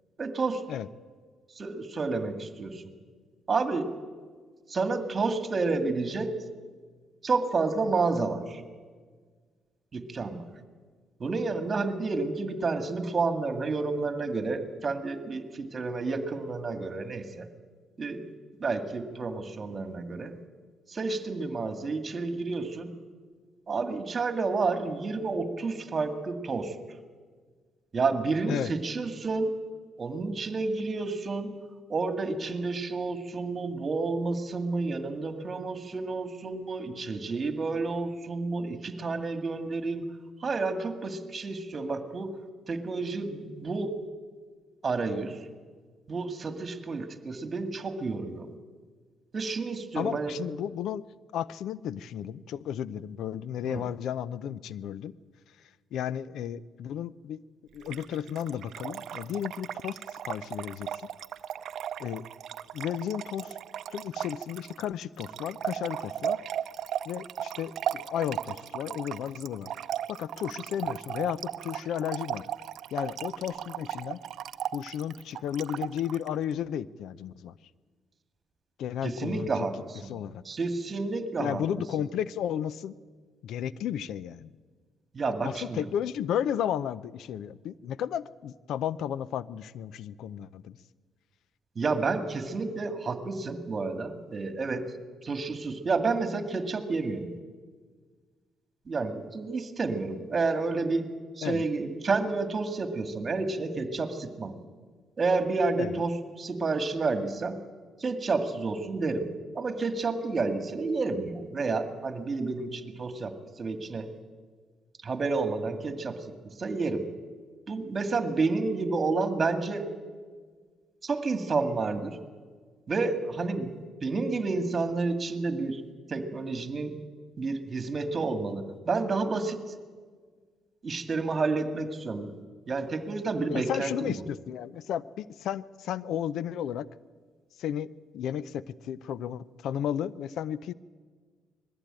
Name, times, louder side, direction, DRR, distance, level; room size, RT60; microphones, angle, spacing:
voice 1, 0.2-0.6 1.5-2.9 3.5-3.9 4.7-6.3 7.2-8.6 9.9-10.5 11.2-17.5 18.0-18.2 18.6-20.3 20.9-22.9 23.7-26.8 27.9-29.5 30.0-31.5 31.9-40.1 40.4-42.4 42.7-44.0 44.8-45.5 46.1-48.5 49.3-50.4 53.6-53.9 79.0-80.1 80.4-81.6 85.1-85.9 91.8-94.9 95.2-97.3 98.9-104.5 105.2-107.6 108.0-109.3 109.5-114.1 115.0-117.1 117.7-119.9 121.0-122.2 122.9-125.8 126.1-127.0 127.4-129.6 130.8-132.4 132.7-134.3, right 3 dB, 35° right, 8 dB, 2.1 m, -30 dB
voice 2, 49.9-51.0 51.3-55.1 55.9-57.4 57.7-61.1 62.0-62.3 62.7-63.6 63.9-66.4 67.1-69.7 70.1-72.4 72.9-74.2 74.7-77.5 78.8-79.7 80.1-80.4 81.4-82.9 83.4-84.5 85.4-90.8 101.4-101.7 105.8-106.0 133.5-136.9 137.6-137.9 138.1-140.7, left 9 dB, 80° left, 19 dB, 0.5 m, -33 dB
Trickle dribble / Fill (with liquid), 57.8-76.3, right 10 dB, 70° right, 0.6 m, -36 dB
21.0 x 15.0 x 9.0 m, 1.5 s
cardioid pair, 90°, 0 cm